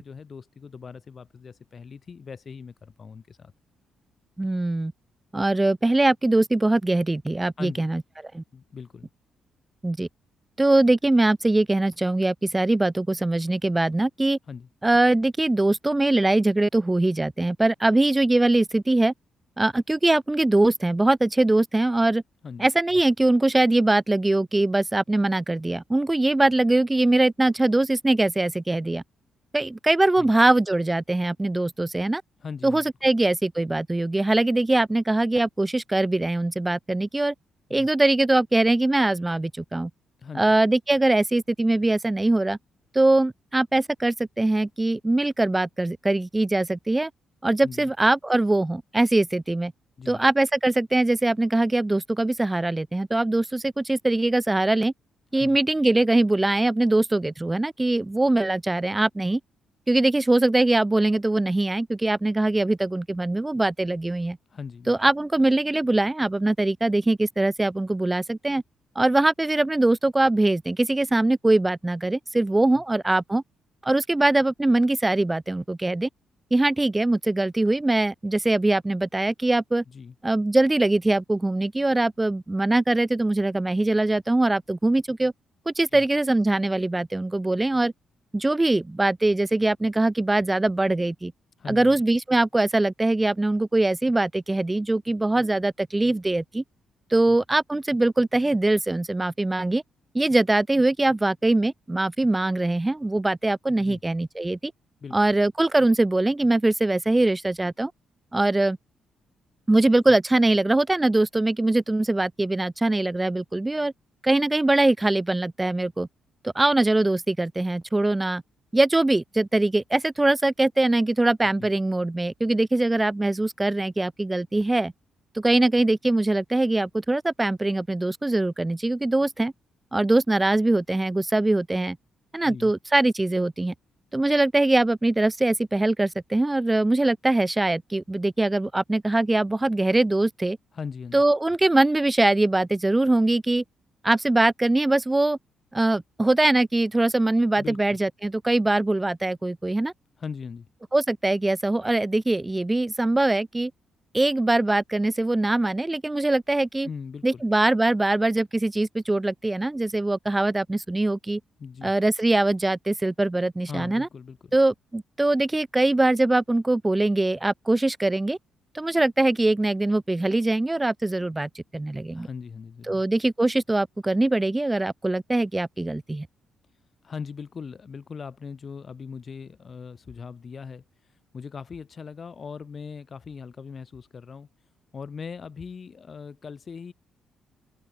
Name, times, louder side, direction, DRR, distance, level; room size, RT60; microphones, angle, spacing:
voice 1, 0.0-3.5 7.6-7.9 8.5-9.1 14.5-14.7 22.4-22.7 30.2-30.3 32.4-32.9 37.7-37.9 40.2-40.6 47.6-47.9 50.0-50.2 55.4-55.6 64.5-65.0 72.7-72.8 79.9-80.1 85.9-86.0 91.6-92.0 97.3-97.4 103.8-104.0 105.0-105.2 110.1-110.2 121.6-121.7 132.4-132.7 140.7-141.2 147.6-148.0 150.2-150.7 156.8-157.4 161.6-161.9 163.7-164.5 172.1-173.0 177.0-180.8 181.3-184.5 184.9-186.9, left 5 dB, 50° left, 3.8 m, -39 dB
voice 2, 4.4-4.9 5.3-8.0 8.3-8.4 9.8-10.1 10.6-14.4 14.8-19.1 19.6-22.2 22.6-29.0 29.5-32.2 32.6-37.3 37.7-39.9 40.3-42.6 42.9-47.1 47.4-49.7 50.1-54.9 55.3-59.4 59.9-64.4 64.9-68.6 68.9-73.4 73.8-76.1 76.5-79.8 80.2-85.3 85.6-87.9 88.3-91.3 91.7-96.6 97.1-99.8 100.1-104.7 105.1-107.9 108.3-108.8 109.7-113.9 114.2-116.1 116.4-118.4 118.7-124.9 125.3-129.5 129.9-132.0 132.3-133.7 134.1-140.6 141.1-143.6 144.0-145.4 145.7-149.9 150.9-153.7 154.1-156.9 157.2-161.4 161.8-164.1 164.5-168.4 168.7-172.3 172.9-176.3, right 2 dB, 20° right, 1.4 m, -22 dB
open air
supercardioid pair, 55°, 0 cm